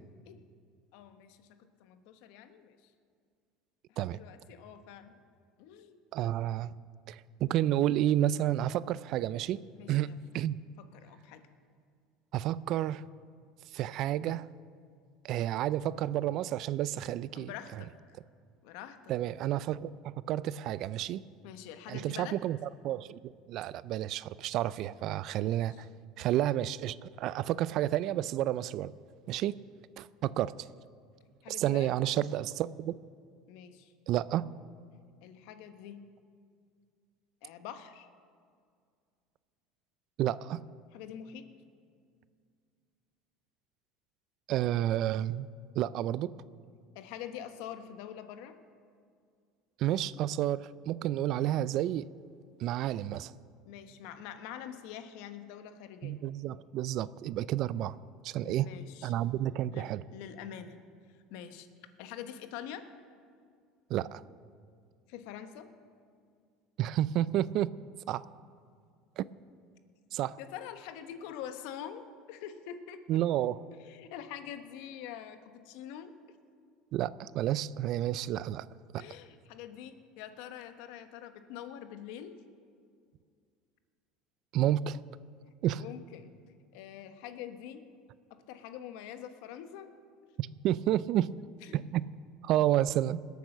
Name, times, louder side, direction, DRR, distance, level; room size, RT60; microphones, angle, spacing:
voice 1, 0.9-2.9 3.9-5.1 5.6-6.0 9.8-10.2 10.8-11.4 17.3-18.2 18.6-19.0 21.4-22.4 25.4-25.8 31.4-31.9 33.5-33.9 35.2-36.0 37.4-38.1 40.9-41.5 46.9-48.6 53.6-56.2 58.4-59.1 59.7-60.8 61.3-61.7 62.0-62.8 65.1-65.7 70.4-73.1 73.8-76.2 79.0-82.4 85.8-86.3 86.7-87.9 88.3-89.9 91.6-91.9, left 9 dB, 75° left, 9 dB, 1.1 m, -45 dB
voice 2, 6.1-6.8 7.1-9.6 9.9-10.6 12.3-13.0 13.7-14.5 15.2-17.5 19.1-21.2 21.9-25.9 26.2-28.9 29.3-29.6 30.0-30.5 31.5-32.9 34.1-34.5 40.2-40.6 44.5-45.5 45.7-46.3 49.8-52.1 52.6-53.3 56.0-58.0 58.2-58.7 59.0-60.0 63.9-64.2 66.8-67.7 68.1-68.3 69.2-69.3 70.1-70.4 73.1-73.6 76.9-78.6 78.9-79.0 84.5-85.0 85.6-85.8 90.4-91.3 91.7-92.0 92.4-93.2, right 12 dB, 55° right, 19 dB, 0.4 m, -30 dB
19.5 x 8.4 x 6.6 m, 2.2 s
supercardioid pair, 115°, 0 cm